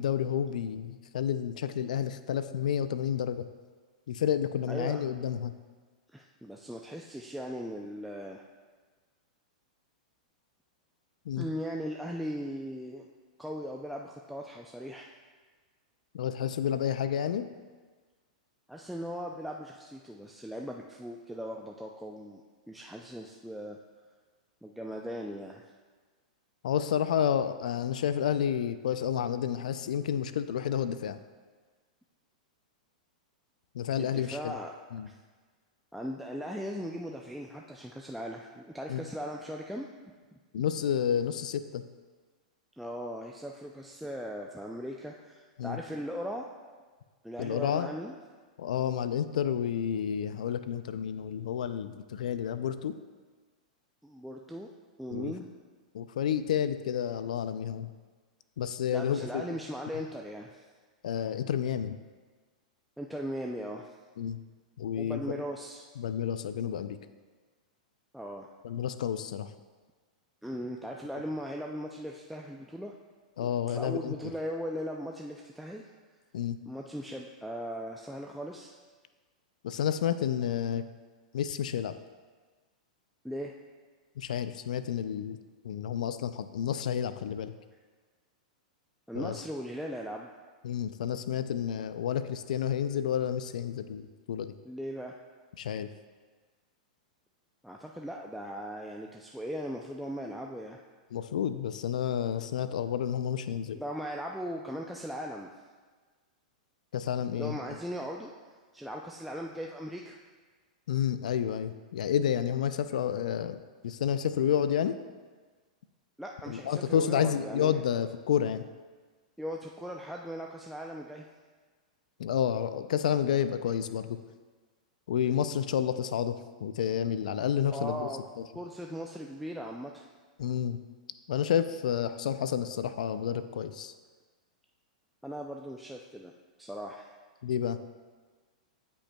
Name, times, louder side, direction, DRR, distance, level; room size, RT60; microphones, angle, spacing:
voice 1, 0.0-3.5 4.1-5.5 11.3-11.5 16.1-17.5 26.6-31.2 33.7-34.5 34.9-35.1 38.9-39.0 40.5-41.8 45.6-45.8 47.4-47.9 48.6-52.9 55.1-55.3 55.9-57.9 58.6-59.4 61.0-61.9 64.2-64.4 64.8-65.4 66.0-67.0 68.6-69.5 73.4-74.2 76.3-76.6 79.6-80.8 81.3-82.0 84.2-85.4 85.6-87.5 89.1-89.3 90.6-94.5 95.6-95.9 101.1-103.8 106.9-107.6 110.9-114.9 116.5-118.6 122.2-124.2 125.1-128.1 128.4-128.5 130.4-130.8 131.3-133.9 137.4-137.8, left 9 dB, 75° left, 12 dB, 0.4 m, -30 dB
voice 2, 4.7-5.0 6.1-8.4 11.4-13.1 13.4-15.1 18.7-22.4 22.7-23.8 24.6-25.6 34.0-34.7 35.1-35.2 35.9-39.9 40.3-40.4 42.8-46.5 47.2-48.1 54.0-54.7 55.0-55.5 58.9-60.7 63.0-64.0 65.0-65.8 68.1-68.5 70.4-72.9 73.4-75.8 76.7-78.7 83.2-83.5 89.1-90.3 94.6-95.2 97.6-100.8 103.7-105.5 107.4-108.3 108.7-110.2 116.2-117.8 119.4-121.3 127.7-128.2 128.5-130.1 135.2-136.3 136.6-137.1, equal, ahead, -1 dB, 0.4 m, -38 dB
13.0 x 5.3 x 2.3 m, 1.4 s
hypercardioid pair, 120°, 4 cm